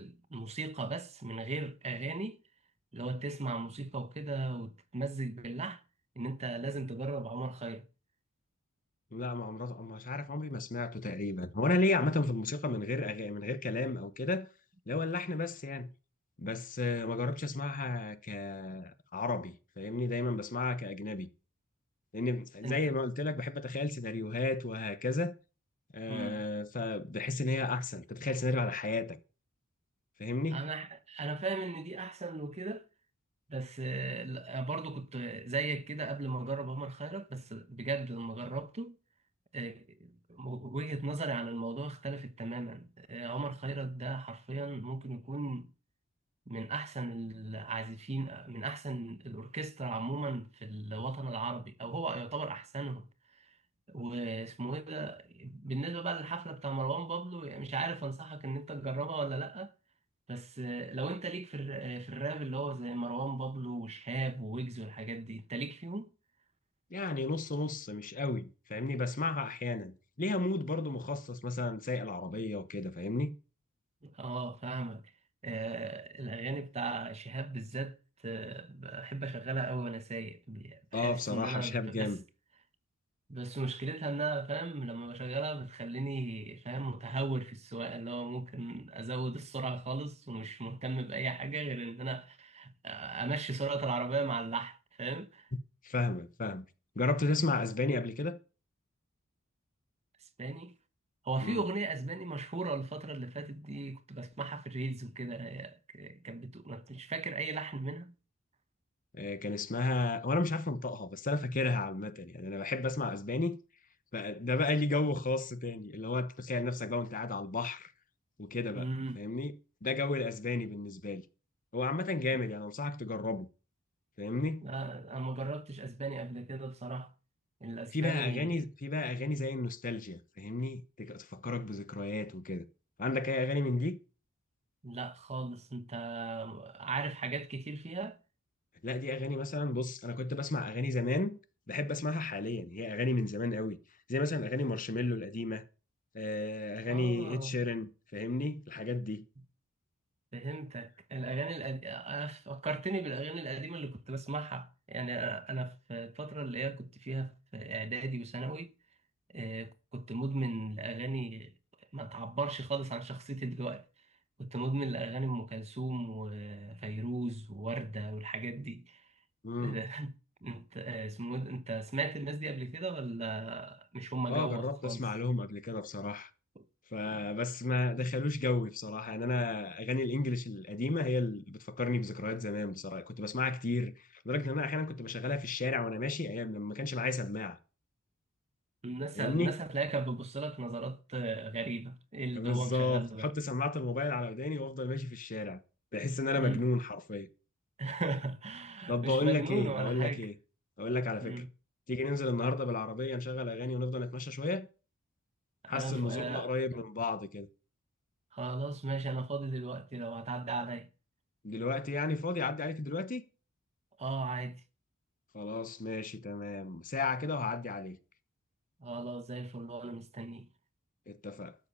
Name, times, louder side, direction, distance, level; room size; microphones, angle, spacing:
voice 1, 0.0-2.4 2.9-5.8 6.2-7.8 22.6-22.8 26.1-26.4 30.5-32.8 33.5-39.0 39.5-45.7 46.5-53.0 53.9-59.7 60.3-66.1 74.0-75.0 75.4-77.9 78.2-82.1 83.3-95.5 100.4-100.7 101.2-108.1 118.7-119.2 122.3-122.4 124.6-127.1 127.6-128.6 134.8-138.2 146.9-147.6 150.3-158.7 159.3-161.5 161.9-163.8 164.4-169.0 169.6-170.1 170.4-175.0 176.6-176.7 188.8-193.2 196.3-196.6 197.8-200.3 201.2-201.5 205.6-206.5 208.3-210.9 214.0-214.6 218.8-220.5, right 3 dB, 30° right, 1.0 m, -37 dB
voice 2, 9.1-14.5 14.9-15.9 16.4-21.3 22.1-25.3 25.9-29.2 30.2-30.6 66.9-73.3 80.9-82.2 95.8-96.6 96.9-98.4 101.4-101.6 109.1-113.6 114.1-117.9 118.4-118.9 119.1-119.5 119.8-121.2 121.7-123.5 124.2-124.7 127.9-132.7 133.0-134.0 138.8-141.4 141.7-143.8 144.1-145.6 146.1-149.2 169.4-169.8 174.3-176.3 176.9-187.6 189.1-189.5 192.3-195.6 195.9-197.3 198.9-200.3 200.8-201.4 201.9-204.7 205.7-207.5 211.4-213.2 215.3-218.0 221.1-221.6, left 3 dB, 40° left, 1.1 m, -33 dB
13.0 x 7.5 x 6.9 m
head